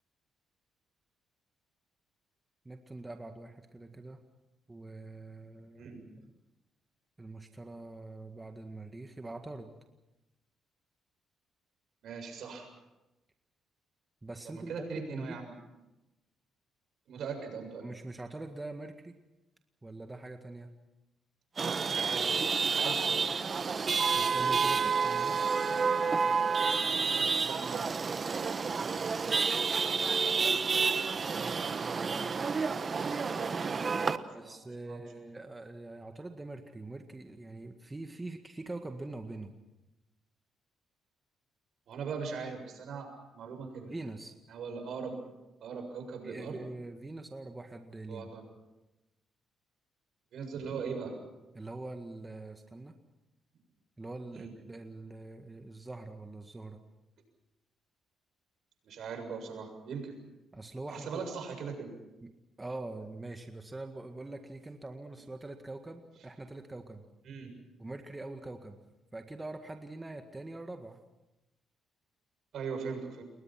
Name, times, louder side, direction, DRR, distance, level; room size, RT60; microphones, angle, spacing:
voice 1, 2.7-4.2 4.7-6.3 7.2-9.8 14.2-15.4 17.8-19.1 19.8-20.7 24.1-25.4 34.3-39.5 43.9-44.3 46.2-48.3 51.5-52.9 54.0-56.8 60.5-61.3 62.2-62.3 62.6-67.1 67.8-68.8 69.1-71.0, right 2 dB, 15° right, 5 dB, 1.8 m, -43 dB
voice 2, 12.0-12.7 14.5-15.5 17.1-17.9 21.8-23.3 27.1-27.9 32.9-34.6 34.9-35.0 41.9-43.9 44.5-45.1 45.6-46.6 48.1-48.4 50.3-51.2 54.3-54.5 58.8-60.1 60.9-61.9 67.3-67.5 72.5-73.2, right 5 dB, 70° right, 5 dB, 7.1 m, -40 dB
Chatter / Vehicle horn car horn honking / Traffic noise roadway noise, 21.6-34.2, right 5 dB, 40° right, 1.3 m, -29 dB
30.0 x 21.5 x 6.0 m, 0.99 s
cardioid pair, 90°, 0 cm